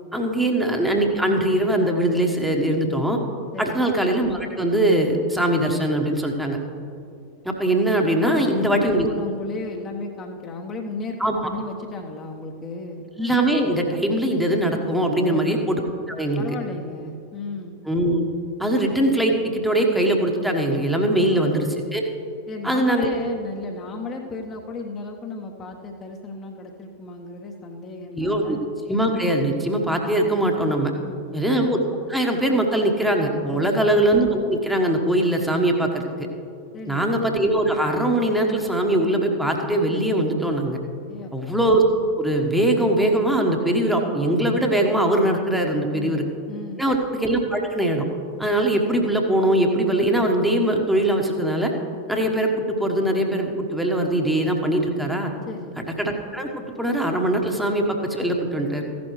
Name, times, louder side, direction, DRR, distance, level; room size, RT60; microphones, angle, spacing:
voice 1, 0.1-3.2 3.6-6.6 7.4-9.1 11.2-11.4 13.2-16.4 17.9-18.2 18.6-21.7 21.9-22.0 22.6-23.1 28.2-28.6 28.9-30.9 31.3-31.8 32.1-36.3 36.9-40.8 41.3-41.8 42.2-46.2 46.8-48.1 48.4-51.7 52.1-55.3 55.8-56.5 56.8-58.9, right 1 dB, ahead, 1 dB, 1.2 m, -21 dB
voice 2, 3.5-3.9 8.2-13.1 15.1-15.5 16.3-17.8 21.1-21.7 22.5-28.6 30.9-31.6 33.5-33.9 36.7-37.1 41.1-41.6 45.9-46.2 46.5-46.9 55.5-55.8, left 3 dB, 25° left, 2 dB, 1.1 m, -34 dB
15.5 x 11.5 x 3.2 m, 2.5 s
figure-of-eight pair, 90°, 0 cm